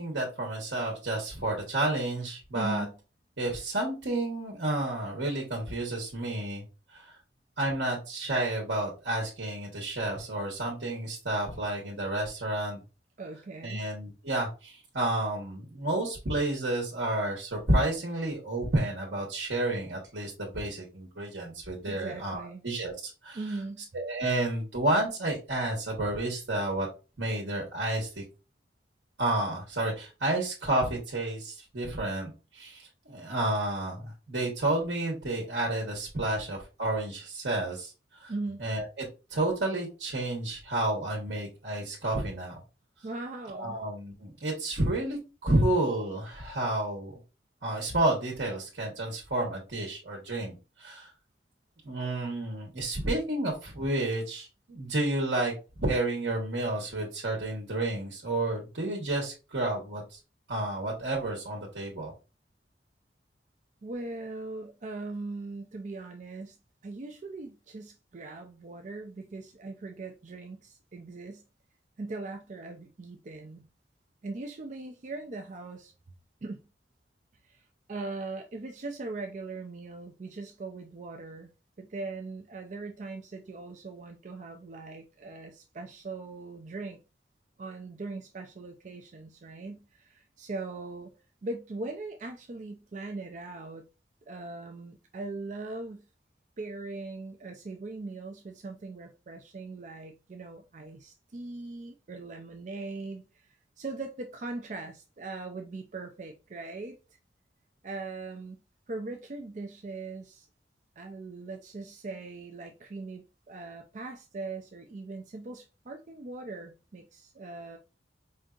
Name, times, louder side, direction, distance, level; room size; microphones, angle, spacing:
voice 1, 0.0-2.8 3.4-6.6 6.9-7.1 7.6-12.8 13.6-23.4 23.9-26.9 27.2-28.2 29.2-38.3 38.6-39.0 39.3-42.6 43.5-47.2 47.6-51.1 51.8-55.5 55.8-60.2 60.5-62.1, right 1 dB, 75° right, 1.3 m, -30 dB
voice 2, 2.5-3.0 13.2-13.9 21.9-22.6 23.3-23.8 38.3-38.7 43.0-43.8 63.8-66.6 66.8-71.4 72.0-73.7 74.2-75.9 76.4-76.7 77.4-81.5 81.8-87.0 87.6-91.1 91.4-93.9 94.3-96.0 96.6-107.0 107.8-108.6 108.9-110.5 111.0-117.8, right 3 dB, 40° right, 0.4 m, -40 dB
5.1 x 2.7 x 2.4 m
head